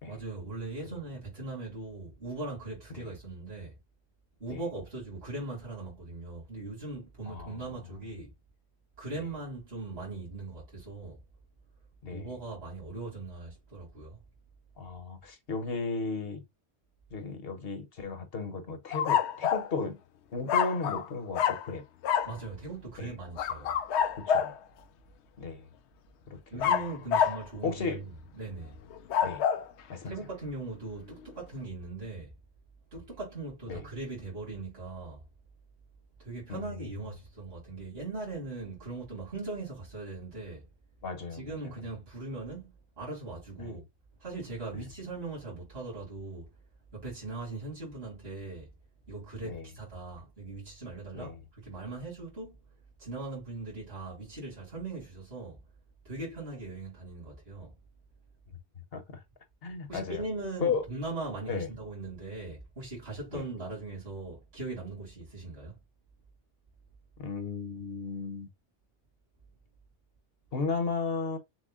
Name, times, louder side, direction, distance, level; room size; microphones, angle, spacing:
voice 1, 0.1-3.8 4.4-8.3 9.0-11.2 12.1-14.2 22.3-23.8 26.5-28.0 28.3-28.8 30.0-32.3 32.9-35.2 36.2-40.7 41.3-43.8 44.2-46.5 46.9-48.7 49.1-52.6 53.0-55.6 56.0-57.7 59.9-65.8, right 3 dB, 60° right, 2.8 m, -40 dB
voice 2, 7.3-7.6 12.0-12.3 14.8-16.4 17.1-20.0 20.3-21.8 23.0-23.1 24.2-24.5 25.4-25.6 26.3-26.7 27.6-28.0 29.2-29.4 29.9-30.1 33.7-33.9 36.5-36.7 41.0-41.7 43.6-43.7 49.4-49.6 51.1-51.3 58.9-59.2 59.6-60.2 60.6-60.8 61.5-61.7 63.3-63.4 67.2-68.5 70.5-71.4, left 4 dB, 60° left, 1.2 m, -35 dB
sound 1, 18.9-19.7 20.5-21.1 21.3-21.7 22.0-22.3 23.4-24.6 26.6-27.4 28.9-29.6, left 8 dB, 75° left, 0.8 m, -27 dB
6.3 x 2.2 x 3.6 m
omnidirectional pair, 1.2 m